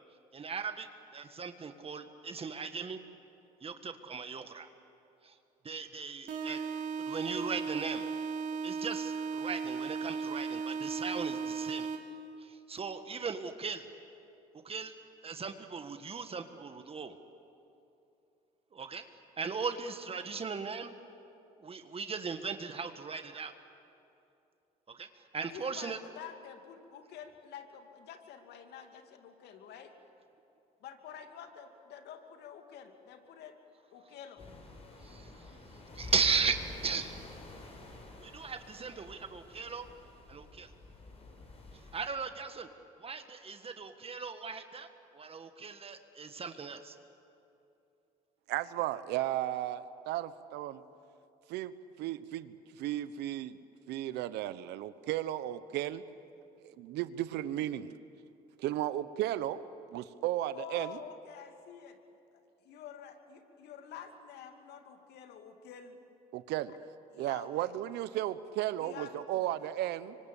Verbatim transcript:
In Arabic, there's something called ism ajami, yuktub kama yuqra. They, they, like, when you write the name, it's just writing when it comes to writing, but the sound is the same. So even ukel, ukel, uh, some people with U, some people with O. Okay? And all these traditional names, we, we just invented how to write it out. Okay? Unfortunately, like Jackson right now, Jackson ukel, right? But for I want they, they don't put a ukel, they put it ukelo. We do have the same thing. We have ukelo and ukel. I don't know, Jackson. Why the, is that ukelo wahida or ukel is something else? اسمع يا تعرف طبعا في في في في في في الاوكيلو اوكيل give different meaning. كلمة اوكيلو with O at the end. Okay, I see it. Your your last name not Ukelo, Ukel. Ukel. Yeah. What when you say Ukelo with the O at the end.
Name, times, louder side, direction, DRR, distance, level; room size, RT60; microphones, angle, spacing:
voice 1, 0.3-3.0 3.6-4.7 5.2-5.3 5.6-6.6 7.1-8.0 8.6-11.9 12.4-13.9 14.6-14.9 15.2-17.1 18.7-19.0 19.4-20.9 21.6-23.5 24.9-26.0 35.0-35.6 35.9-37.2 38.2-39.8 40.3-40.7 41.9-42.7 43.0-44.9 45.1-47.0, right 5 dB, 35° right, 8 dB, 1.6 m, -37 dB
sound 1, 6.3-12.3, right 5 dB, 50° right, 3.2 m, -36 dB
voice 2, 25.4-29.9 30.8-33.5 33.9-34.4 60.5-62.0 62.3-66.0 66.7-66.8 67.1-67.7 68.8-69.5, left 8 dB, 70° left, 5 dB, 2.6 m, -49 dB
sound 2, 34.4-42.1, left 2 dB, 35° left, 5.6 m, -49 dB
voice 3, 48.5-50.8 51.5-53.6 53.9-56.0 56.6-57.9 58.6-59.6 59.9-61.0 66.3-66.7 67.2-70.2, right 13 dB, 75° right, 14 dB, 1.1 m, -35 dB
25.5 x 24.5 x 8.6 m, 2.8 s
supercardioid pair, 80°, 18 cm